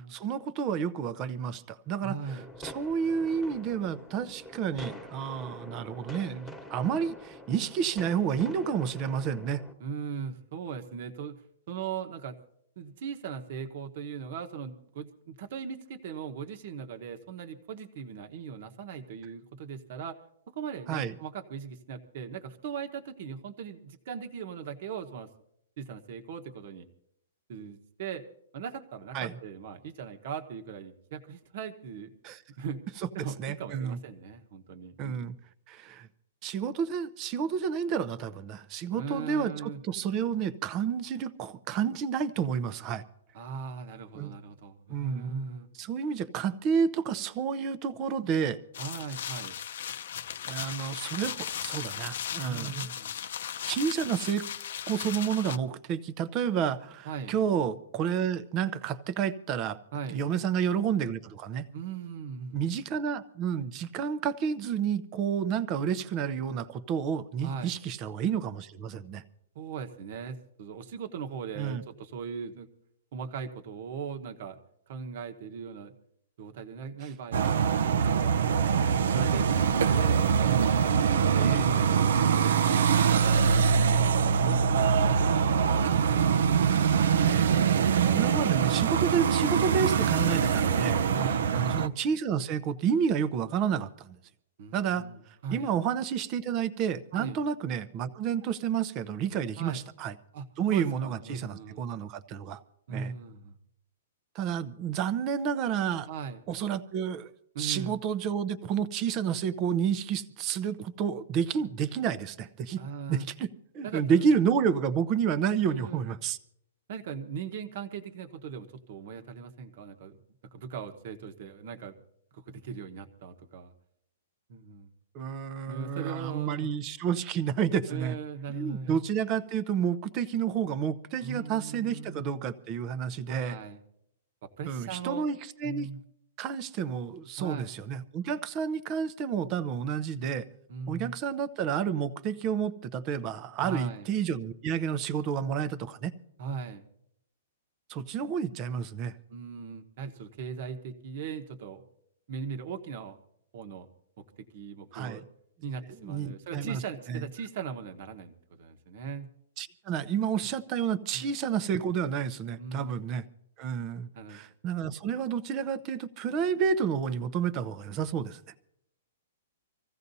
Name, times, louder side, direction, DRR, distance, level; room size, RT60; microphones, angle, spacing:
voice 1, 0.0-9.6 20.9-21.1 29.1-29.3 32.2-32.4 33.4-34.0 35.0-35.3 35.7-36.1 36.4-43.0 44.1-44.3 44.9-45.4 45.8-48.6 50.5-52.9 53.7-54.4 54.9-59.8 60.1-61.7 62.5-69.2 71.6-71.8 81.3-81.7 84.4-84.6 87.2-87.5 88.1-91.0 91.5-94.2 94.7-95.1 95.5-100.1 100.6-102.6 102.9-103.1 104.3-106.1 106.5-107.3 107.6-112.8 113.1-113.5 113.7-116.4 125.1-128.2 128.5-133.6 134.7-135.9 136.4-140.5 140.9-146.1 147.9-149.1 154.9-155.2 156.0-156.8 157.1-157.2 159.6-163.3 163.6-168.4, right 7 dB, 25° right, 13 dB, 0.7 m, -30 dB
voice 2, 2.0-2.5 9.8-12.4 12.8-20.2 20.5-25.3 25.8-26.9 27.5-28.2 28.5-32.1 32.6-32.8 33.1-35.3 38.9-39.8 43.3-45.7 48.8-49.6 52.4-53.2 57.0-57.3 59.9-60.2 61.7-62.6 67.4-67.7 69.5-72.7 73.1-74.6 74.9-75.9 76.4-78.4 78.8-83.0 83.5-86.1 91.1-91.5 94.6-95.7 97.1-97.4 99.6-99.8 100.3-101.8 102.9-103.5 106.1-106.4 107.5-107.9 112.8-113.3 113.8-114.2 115.6-116.0 116.9-120.2 120.5-121.9 122.3-123.7 124.5-124.9 125.7-126.7 127.9-129.0 131.2-132.3 133.3-133.8 134.4-135.3 135.6-136.0 137.4-137.7 140.7-141.2 143.6-144.1 146.4-146.8 149.3-151.8 152.3-153.2 153.5-153.9 154.2-154.3 154.5-155.3 155.6-159.3 160.4-160.5 161.1-161.3 162.6-162.9 164.1-164.4, right 6 dB, 45° right, 5 dB, 1.2 m, -39 dB
sound 1, 2.2-9.7, left 1 dB, ahead, 1.5 m, -46 dB
sound 2, 48.7-55.6, left 9 dB, 60° left, 0.7 m, -37 dB
sound 3, 77.3-91.9, right 7 dB, 65° right, 0.7 m, -24 dB
26.0 x 15.5 x 2.7 m, 0.75 s
hypercardioid pair, 170°, 0 cm